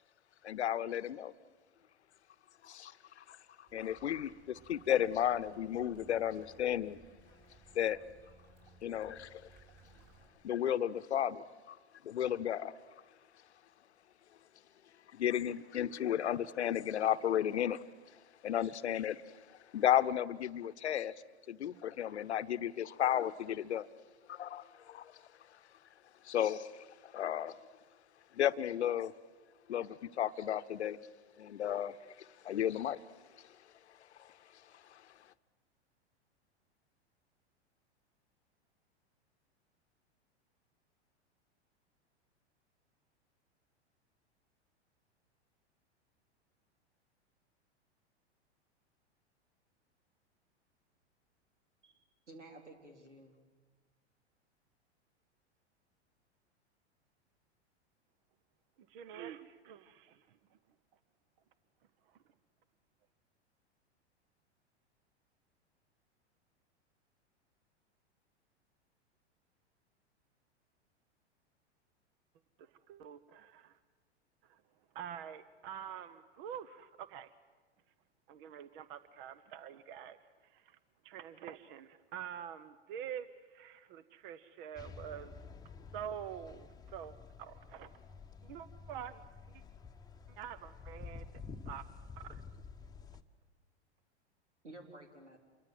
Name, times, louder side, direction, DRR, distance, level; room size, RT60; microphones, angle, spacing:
voice 1, 0.4-1.3 2.6-3.4 3.7-7.0 7.7-8.0 8.8-9.4 10.4-11.8 12.0-12.7 15.1-17.8 18.4-19.2 19.7-21.1 21.5-23.9 24.3-25.2 26.2-26.7 27.0-27.5 28.3-29.1 29.7-31.0 31.4-33.0 34.2-34.3, left 10 dB, 70° left, 14 dB, 0.9 m, -33 dB
sound 1, 3.7-10.3, right 3 dB, 30° right, 6.5 m, -61 dB
voice 2, 51.8-53.4 94.6-95.4, right 1 dB, 85° right, 4 dB, 4.0 m, -53 dB
voice 3, 58.9-60.2 62.1-62.2 72.6-73.8 74.4-74.6 74.9-77.3 78.3-80.2 80.4-80.8 81.0-85.3 85.9-88.0 88.4-89.2 90.3-91.9 92.2-92.4, right 9 dB, 50° right, 15 dB, 1.0 m, -46 dB
sound 2, 84.8-93.2, left 5 dB, 10° left, 1.0 m, -50 dB
27.5 x 23.0 x 7.7 m, 1.4 s
figure-of-eight pair, 95°, 34 cm